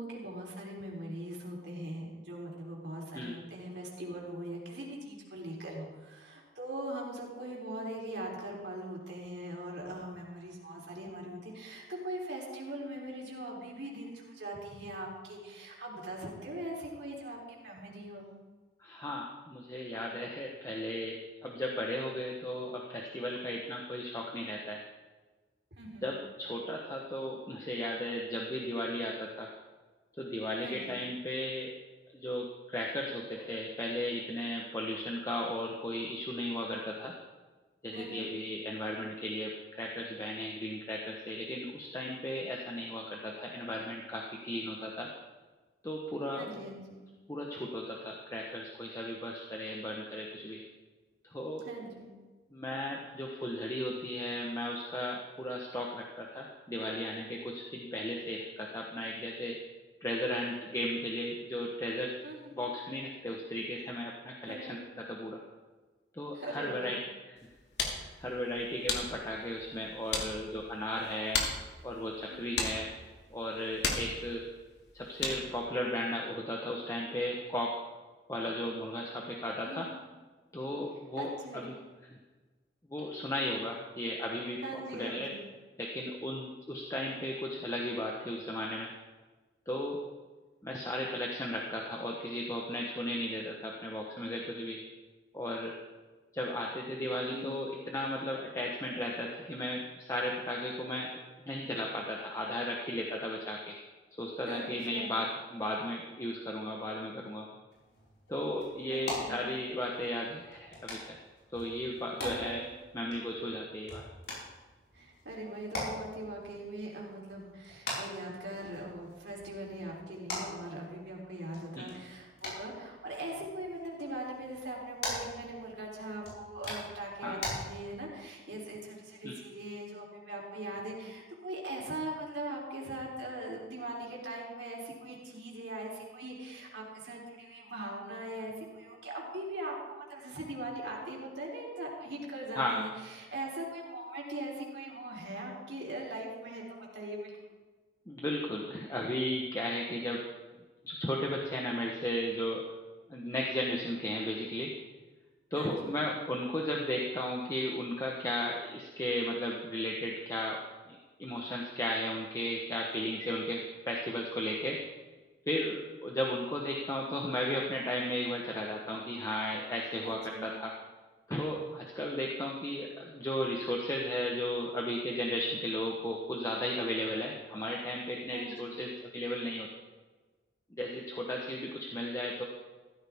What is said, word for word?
कि बहुत सारे मेमोरीज़ होते हैं, जो मतलब वो बहुत सारे हुँ, होते हैं, फेस्टिवल हो या किसी भी चीज़ को लेकर हो। तो हम सबको ये बहुत एक यादगार पल होते हैं और अ, मेमोरीज़ बहुत सारी हमारी होती है। तो कोई फेस्टिवल मेमोरी जो अभी भी दिल छू जाती है आपकी, आप बता सकते हो ऐसी कोई जो आपकी मेमोरी हो? हाँ, मुझे याद है पहले अब जब बड़े हो गए तो अब फेस्टिवल का इतना कोई शौक नहीं रहता है। हुँ, हुँ। जब छोटा था तो मुझे याद है जब भी दिवाली आता था, तो दिवाली हाँ के जी। टाइम पे जो क्रैकर्स होते थे, पहले इतने पॉल्यूशन का और कोई इश्यू नहीं हुआ करता था। जैसे हाँ कि जी। अभी एनवायरनमेंट के लिए क्रैकर्स बैन है, ग्रीन क्रैकर्स है, लेकिन उस टाइम पे ऐसा नहीं हुआ करता था, एनवायरनमेंट काफ़ी क्लीन होता था। तो पूरा हाँ जी, हाँ जी। पूरा छूट होता था, क्रैकर्स कोई सा भी बर्स्ट करे, बर्न करे कुछ भी। तो हाँ जी। मैं जो फुलझड़ी होती है, मैं उसका पूरा स्टॉक रखता था। दिवाली आने के कुछ दिन पहले से ही रखता था अपना एक जैसे ट्रेज़र हंट गेम के लिए जो ट्रेज़र्स हुँ, हुँ। बॉक्स में नहीं रखते, उस तरीके से मैं अपना हाँ, कलेक्शन हाँ। रखता था पूरा। तो अरे हर वाह! वैराइटी हर वैराइटी के मैं पटाखे उसमें और जो अनार है और वो हुँ, चकरी हुँ। है और एक सबसे पॉपुलर ब्रांड होता था उस टाइम पे कॉक वाला जो मुर्गा छाप एक आता हुँ, था, हुँ। तो वो अच्छा। अभी वो सुना ही होगा, ये अभी भी हाँ जी, हाँ पॉपुलर है, जी। लेकिन उन उस टाइम पे कुछ अलग ही बात थी उस ज़माने में। तो मैं सारे कलेक्शन रखता था और किसी को अपने छूने नहीं देता था अपने बॉक्स में से कुछ भी। और जब आते थे दिवाली हुँ, तो हुँ। इतना मतलब अटैचमेंट रहता था कि मैं सारे पटाखे को मैं नहीं चला पाता था, आधा रख ही लेता था बचा के। सोचता था कि नहीं अच्छा। बाद बाद में यूज़ करूँगा, बाद में करूँगा। तो ये अच्छा। सारी बातें याद है अभी तक। तो ये बा जो है मेमोरी को छू जाती है ये बात। अरे वाह! ये तो बहुत ही वाक़ई में अ, मतलब अ, यादगार अ, फेस्टिवल है आपके लिए और अभी भी आपको याद होता हुँ, होगा। और ऐसी कोई मतलब दिवाली में जैसे आपने बोला कि मैंने मुर्गा छाप वो अ, पटाखे हाँ, आते थे, है ना? ऐसे छोटी-छोटी हुँ, चीज़ें हैं जो अभी भी आपको याद है। तो कोई ऐसा मतलब आपके साथ अ, दिवाली के टाइम पे ऐसी कोई चीज़ या ऐसी कोई आपके साथ जुड़ी हुई भावना या ऐसी कोई हो कि अभी भी आपको मतलब जैसे दिवाली आते ही होता है ना इंसान को हिट कर हाँ। जाती है। ऐसा कोई मोमेंट या ऐसी कोई वो है आपकी अ, लाइफ में है तो बताइए बिल्कुल? बिल्कुल, अभी क्या है कि जब जो छोटे बच्चे हैं ना मेरे से जो नेक्स्ट जनरेशन के हैं बेसिकली, तो हाँ जी। मैं उनको जब देखता हूँ कि उनका क्या इसके मतलब रिलेटेड क्या इ इमोशंस क्या है उनके, क्या हुँ, हुँ। फीलिंग्स है उनके फेस्टिवल्स को लेके, फिर जब उनको देखता हूँ तो मैं भी अपने टाइम में एक बार चला जाता हूँ कि हाँ, ऐसे हुआ करता अच्छा। था। तो आजकल देखता हूँ कि अ, जो रिसोर्सेज़ है, जो अभी के जनरेशन के लोगों को कुछ ज़्यादा ही अवेलेबल है। हमारे टाइम पे इतने हाँ जी। रिसोर्सेज़ अवेलेबल नहीं होते। जैसे छोटा चीज़ भी कुछ मिल जाए तो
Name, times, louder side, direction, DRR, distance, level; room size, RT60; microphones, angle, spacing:
voice 1, 0.0-18.3 25.8-26.1 30.6-31.0 37.9-38.4 46.4-47.0 51.6-52.1 62.2-62.5 64.5-64.8 66.3-66.9 72.3-72.6 79.6-79.9 81.2-81.6 84.6-85.4 97.3-97.6 104.5-105.2 108.9-109.4 112.2-112.5 114.9-147.4 155.6-156.0 162.9-163.0 170.0-170.5 178.3-178.7, right 1 dB, 85° right, -2 dB, 3.6 m, -41 dB
voice 2, 18.8-21.1 21.4-24.8 26.0-29.5 30.2-31.7 32.1-37.1 37.8-45.1 45.8-46.5 47.3-50.6 51.3-51.6 52.5-59.6 60.0-62.1 62.5-64.8 65.1-65.4 66.1-67.0 67.9-71.4 71.8-72.8 73.3-74.4 74.9-77.7 78.3-79.9 80.5-81.7 82.9-85.3 85.8-88.9 89.7-90.0 90.6-94.8 95.3-95.7 96.3-101.1 101.5-103.7 104.2-107.5 108.3-111.2 111.5-112.6 112.9-114.0 121.8-121.9 127.2-127.4 129.2-129.3 142.5-142.8 148.1-150.2 150.8-152.6 153.1-154.7 155.5-160.6 160.9-164.8 165.5-170.7 171.3-179.7 180.8-182.4, left 1 dB, 15° left, -1 dB, 1.1 m, -35 dB
sound 1, 67.4-75.6, left 4 dB, 85° left, 2.4 m, -38 dB
sound 2, 107.7-127.5, left 1 dB, 65° left, 5.2 m, -44 dB
15.0 x 14.0 x 3.6 m, 1.3 s
head